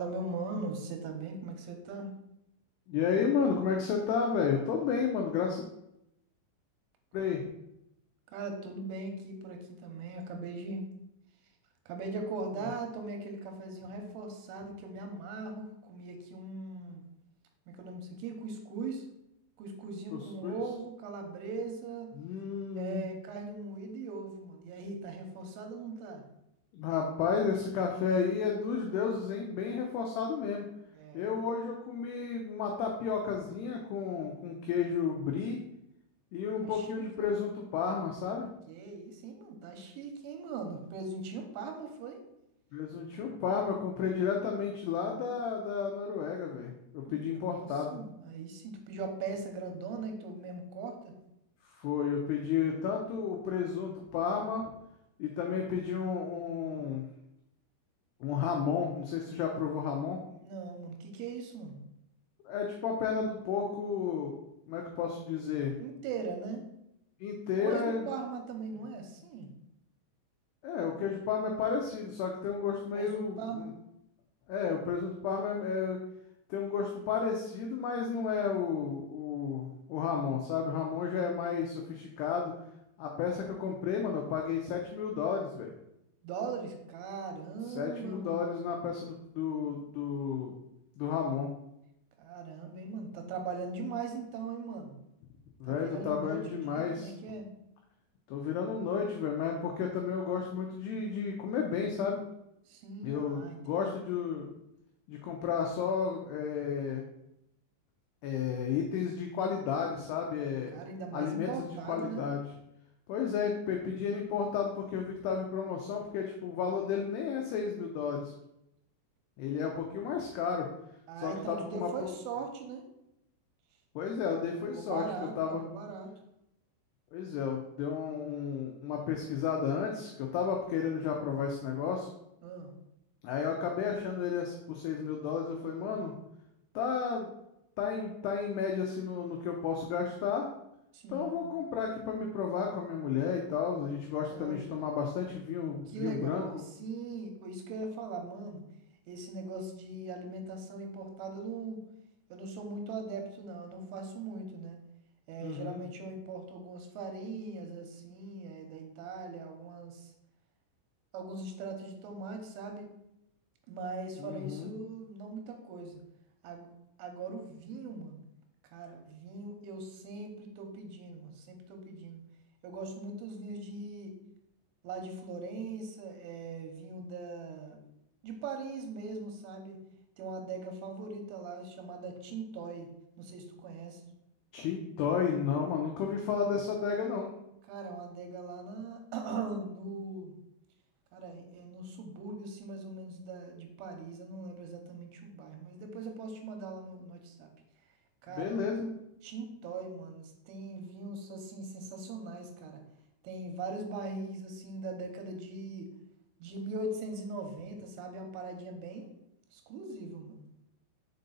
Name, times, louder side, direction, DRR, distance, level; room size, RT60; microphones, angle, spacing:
voice 1, 0.0-2.1 7.3-7.4 8.3-10.8 11.9-17.0 17.7-19.1 19.6-22.1 22.8-26.2 30.9-31.4 36.6-36.9 37.2-37.3 38.7-42.2 47.0-51.1 60.4-61.8 65.8-66.6 67.6-69.5 72.9-73.7 86.2-88.3 92.2-95.0 95.7-97.5 102.7-104.1 110.7-112.3 119.7-119.9 121.1-122.9 124.7-126.1 132.4-132.7 140.9-141.4 144.3-144.7 145.9-148.6 149.1-151.8 152.3-154.8 155.3-160.1 161.1-162.9 163.7-166.0 166.4-166.7 167.0-168.2 168.7-172.2 172.6-174.1 174.8-177.8 178.2-179.8 180.2-182.9 183.2-184.0 187.7-190.4 191.1-197.5 198.2-198.6 199.2-202.8 203.2-205.9 206.4-209.1 209.5-210.4, right 3 dB, 90° right, 4 dB, 3.4 m, -40 dB
voice 2, 2.9-5.6 7.1-7.4 20.1-20.6 22.1-23.0 26.7-30.7 31.1-35.6 36.3-38.5 42.7-48.0 51.8-54.7 55.2-57.0 58.2-60.2 62.5-64.4 64.7-65.7 67.2-68.1 70.6-73.7 74.5-76.0 76.5-82.5 83.0-85.7 87.7-90.6 91.0-91.5 95.6-97.1 98.3-102.2 103.0-104.5 105.1-107.1 108.2-110.7 111.1-111.5 111.9-112.5 113.1-118.3 119.4-120.7 121.2-122.1 124.0-125.0 125.4-125.7 127.1-132.1 133.2-136.2 136.8-137.3 137.8-140.5 141.1-146.4 155.4-155.8 164.1-164.7 184.5-187.3 198.4-199.0, left 6 dB, 85° left, 2 dB, 2.3 m, -32 dB
6.7 x 4.5 x 3.9 m, 0.83 s
omnidirectional pair, 5.5 m